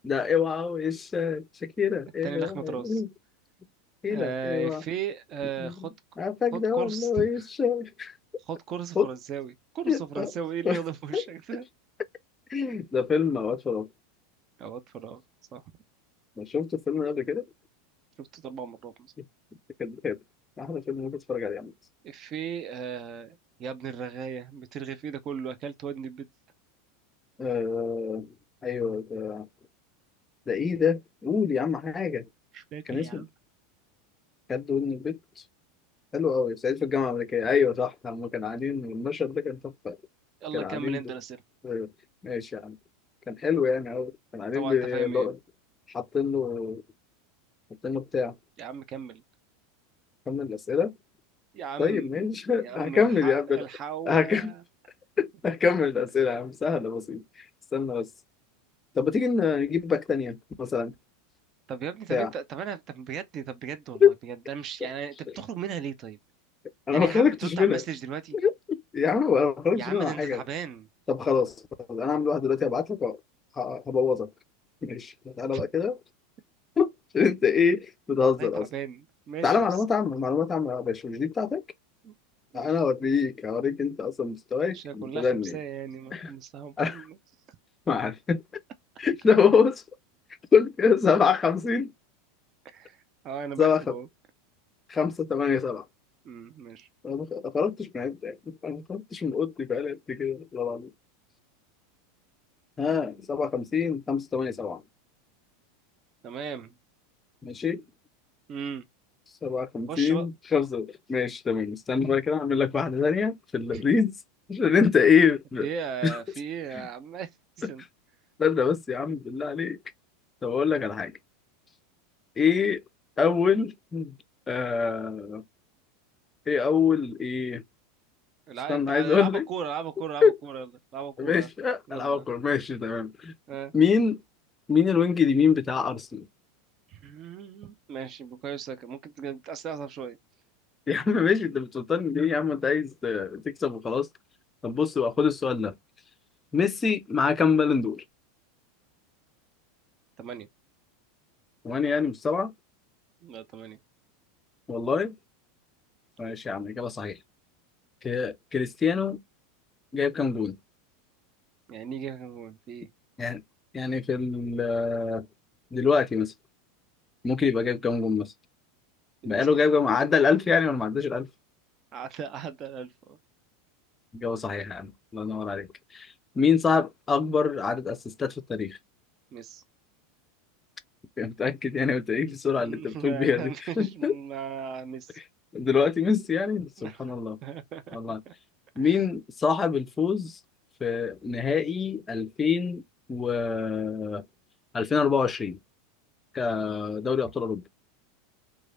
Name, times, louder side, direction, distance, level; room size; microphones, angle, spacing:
voice 1, 0.0-3.1 4.0-4.8 5.6-5.9 6.2-8.1 9.0-9.1 9.9-10.3 10.6-10.8 11.1-11.2 12.5-13.9 16.4-17.4 19.8-20.2 20.6-21.7 27.4-28.3 28.6-29.5 30.5-32.2 32.9-33.2 34.5-35.2 36.1-40.0 40.5-41.0 41.6-41.9 42.2-42.8 43.3-45.4 45.9-46.8 47.8-48.3 50.3-50.9 51.8-53.6 54.1-54.5 55.2-57.2 57.7-58.1 58.9-60.9 62.1-62.3 64.0-64.1 64.8-64.9 66.9-67.8 68.3-70.4 71.1-71.5 71.9-73.2 73.6-74.3 74.8-75.9 76.8-78.7 79.4-81.6 82.5-85.6 86.1-86.3 86.8-87.0 87.9-88.4 89.0-89.8 90.5-91.9 93.6-93.9 94.9-95.8 97.0-100.9 102.8-104.8 107.4-107.8 109.4-114.2 114.5-115.7 116.0-116.2 117.6-117.7 118.4-119.8 120.4-121.2 122.4-122.8 123.2-124.2 124.5-125.4 126.5-127.6 128.7-129.4 130.2-130.4 131.2-133.3 133.7-134.2 134.7-136.3 140.9-144.1 144.6-145.7 146.5-148.0 151.6-152.5 154.7-155.1 156.2-157.2 158.0-159.2 159.9-160.6 163.2-163.4 163.7-165.3 165.7-166.3 167.2-168.3 169.3-171.3 174.1-175.7 175.9-178.8 181.2-184.1 185.5-187.4 187.9-188.2 188.8-190.4 190.8-192.8 193.1-194.2 194.7-195.6 196.3-197.7, left 6 dB, 20° left, 0.4 m, -26 dB
voice 2, 2.2-3.0 4.1-5.9 6.5-7.3 8.5-11.6 14.6-15.2 15.5-15.6 18.2-19.1 22.0-26.3 32.5-33.3 40.4-41.4 44.5-45.3 48.6-49.2 51.5-52.1 52.6-54.6 61.7-66.2 66.9-68.4 69.8-70.9 75.5-75.6 78.4-79.7 82.0-82.1 82.5-82.7 84.7-87.2 92.6-93.0 93.2-94.1 96.2-96.9 106.2-106.7 108.5-108.9 109.9-110.3 113.7-113.8 115.6-117.3 117.6-117.8 128.5-130.7 130.9-131.5 131.9-132.3 133.5-133.7 136.9-140.2 150.2-150.5 153.2-153.8 161.7-162.9 169.2-169.5 171.9-173.2 179.3-179.6 182.6-185.2 186.8-187.0 187.4-188.0 188.3-188.4 188.8-189.0, right 7 dB, 40° right, 0.5 m, -37 dB
3.1 x 2.4 x 2.5 m
hypercardioid pair, 90°, 0 cm